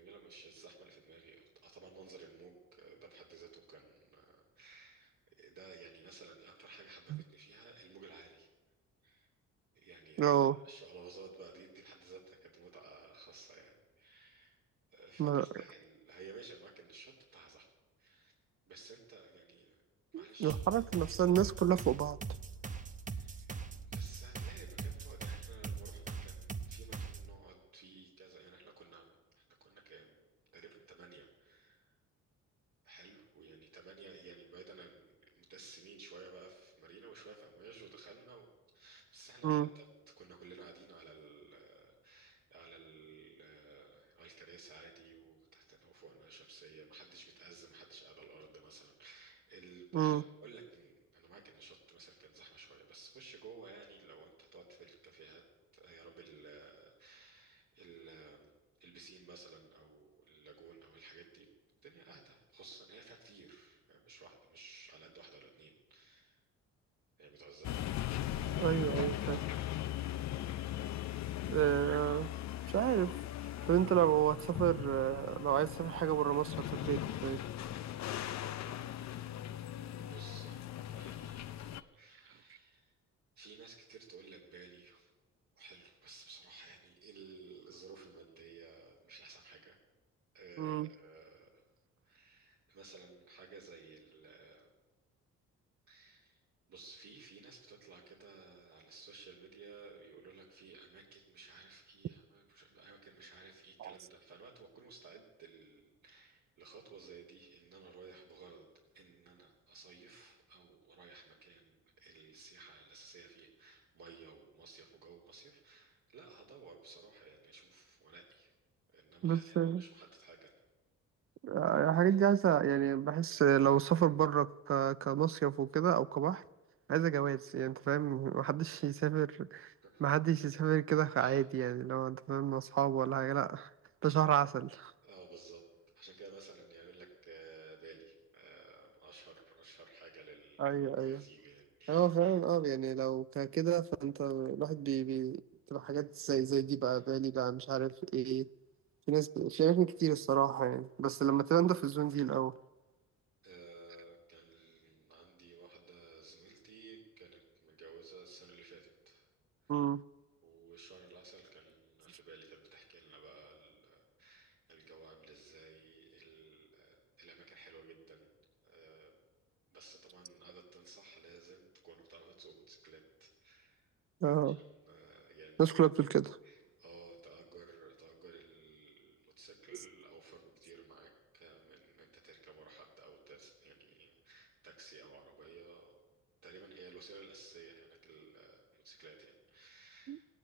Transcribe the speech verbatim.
الجميلة مش الزحمة اللي في دماغي، آه طبعا منظر الموج ده بحد ذاته كان ده يعني مثلا أكتر حاجة حببتني فيها الموج العالي. يعني اه الشقلباظات بقى دي دي بحد ذاتها كانت متعة خاصة يعني. ما فكرة يعني هي ماشي معاك إن الشط بتاعها زحمة، بس أنت يعني معلش الحركة نفسها الناس كلها فوق بعض. بس هتلاقي مكان تقعد. يعني احنا لما رحنا كان في مكان نقعد فيه كذا، يعني احنا كنا احنا كنا كام؟ تقريبا تمانية. حلو، يعني تمانية يعني بعيدا عن متقسمين شوية بقى في مارينا وشوية في أمواج ودخلنا و... بس احنا امم حتى كنا كلنا قاعدين على ال على ال على الكراسي عادي، وتحتنا وفوقنا شمسية، محدش بيتأذى، محدش قاعد على الأرض مثلا. البحر امم بقول لك، انا معاك ان الشط مثلا كان زحمه شويه، بس خش جوه. يعني لو انت تقعد في الكافيهات، يا رب ال ال البسين مثلا او اللاجون او الحاجات دي، الدنيا اهدى، خصوصا ان هي فيها كتير، يعني مش واحده، مش على قد واحده ولا اتنين، يعني بتوع الزحمه. ايوه ايوه فاهم. آه، مش عارف. طب انت لو هتسافر، آه، لو عايز تسافر حاجة برا مصر هتسافر ايه؟ طيب. بص يعني في ناس كتير تقول لك بالي حلو، بس بصراحه يعني الظروف الماديه مش احسن حاجه. امم آه، مثلا حاجه زي ال- بص، في في ناس بتطلع كده على السوشيال ميديا يقولوا لك في اماكن مش عارف ايه، اماكن مش اماكن مش عارف ايه الكلام ده، فالوقت بكون مستعد ل- لخطوة زي دي، ان انا رايح بغرض ان انا اصيف، او رايح مكان السياحة الاساسية فيه مية ومصيف وجو مصيف. لا هدور بصراحة، يعني اشوف وانقي، انما بس حاليا مش محدد حاجة. آه، الحاجات دي عايزة، يعني بحس لو سافر بره ك- كمصيف وكده أو كبحر، عايزة جواز. يعني أنت فاهم، محدش يسافر محدش يسافر كده عادي. يعني لو أنت فاهم مع أصحابه ولا حاجة، لأ، ده شهر عسل. اه بالظبط، عشان كده مثلا يعني يقول لك آه، بالي آه، اشهر اشهر حاجة أيوه أيوه. للمالديفز يجوا يعني. اه فعلا. اه يعني لو ك- كده فانت الواحد بي بي تبقى حاجات زي زي دي بقى، بالي بقى، مش عارف ايه. في ناس ب... في أماكن كتير الصراحة يعني، بس لما تبقى انت في الزون دي الأول. آه، كان عندي واحدة زميلتي كانت متجوزة السنة اللي فاتت، امم والشهر العسل كان في بالي، كانت بتحكي لنا بقى ال- الجو عامل ازاي، ال- الأماكن حلوة جدا. آه، بس طبعا قعدت تنصح لازم تكونوا بتعرفوا تسوقوا موتوسيكلات، اه عشان آه، الناس كلها يعني بتقول كده. اه تأجر تأجر الموتوسيكل أوفر بكتير معاك من إن أنت تركب ورا حد، أو تس يعني تاكسي أو عربية. تقريبا هي الوسيلة الأساسية هناك الموتوسيكلات يعني.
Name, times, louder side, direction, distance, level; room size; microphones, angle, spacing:
voice 1, 0.0-8.5 9.0-9.3 9.7-14.6 14.9-17.7 18.0-18.3 18.7-19.8 20.1-20.9 21.1-21.5 23.1-30.2 30.5-31.9 32.8-38.5 38.7-39.8 40.2-55.4 55.7-58.5 58.8-61.5 61.8-66.4 67.2-67.9 68.3-68.8 71.5-71.7 78.6-79.3 80.0-82.9 83.3-85.1 85.6-89.8 90.3-91.7 92.0-94.7 95.9-96.4 96.7-108.7 108.9-118.5 118.9-120.5 121.7-122.2 128.6-128.9 129.8-130.0 131.2-131.4 135.0-135.6 135.9-142.1 146.8-147.0 153.4-159.3 159.6-159.8 160.4-168.3 168.6-169.1 169.7-173.9 174.4-175.7 176.4-186.0 186.4-190.3, right 4 dB, 70° right, 3.2 m, -56 dB
voice 2, 10.2-10.6 15.2-15.5 20.1-22.2 39.4-39.7 49.9-50.2 68.6-69.4 71.5-72.3 72.7-73.1 73.7-77.4 90.6-90.9 103.8-103.9 119.2-119.8 121.4-126.4 126.9-129.7 130.0-133.7 134.0-134.9 140.6-141.2 141.9-145.4 145.7-148.5 149.1-152.6 159.7-160.0 174.2-174.6 175.6-176.4 190.1-190.2, right 11 dB, 45° right, 0.5 m, -30 dB
sound 1, 20.5-27.4, right 5 dB, 25° right, 0.8 m, -42 dB
sound 2, 67.6-81.8, left 12 dB, 65° left, 0.7 m, -39 dB
16.5 x 9.7 x 8.4 m
cardioid pair, 90°, 30 cm